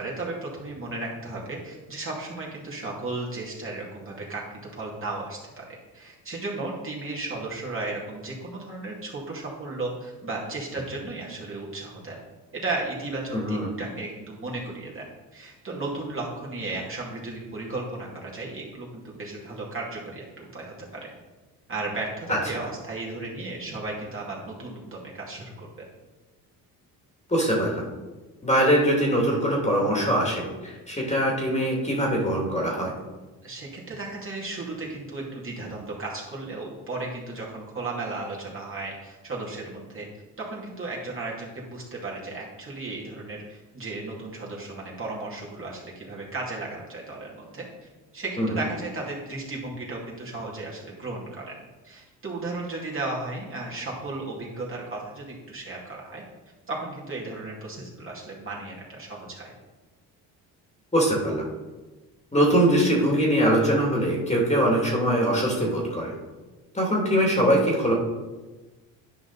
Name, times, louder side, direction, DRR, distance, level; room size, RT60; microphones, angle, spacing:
voice 1, 0.0-4.4 4.7-12.2 12.5-21.1 21.7-25.7 33.4-40.1 40.4-51.6 51.8-56.2 56.7-59.5, right 2 dB, 30° right, -5 dB, 2.5 m, -35 dB
voice 2, 13.3-13.7 22.3-22.4 27.3-27.9 28.4-32.9 48.4-48.6 60.9-61.4 62.3-66.1 66.7-67.9, equal, 15° left, -3 dB, 2.6 m, -22 dB
10.5 x 5.0 x 4.1 m, 1.2 s
supercardioid pair, 75°, 41 cm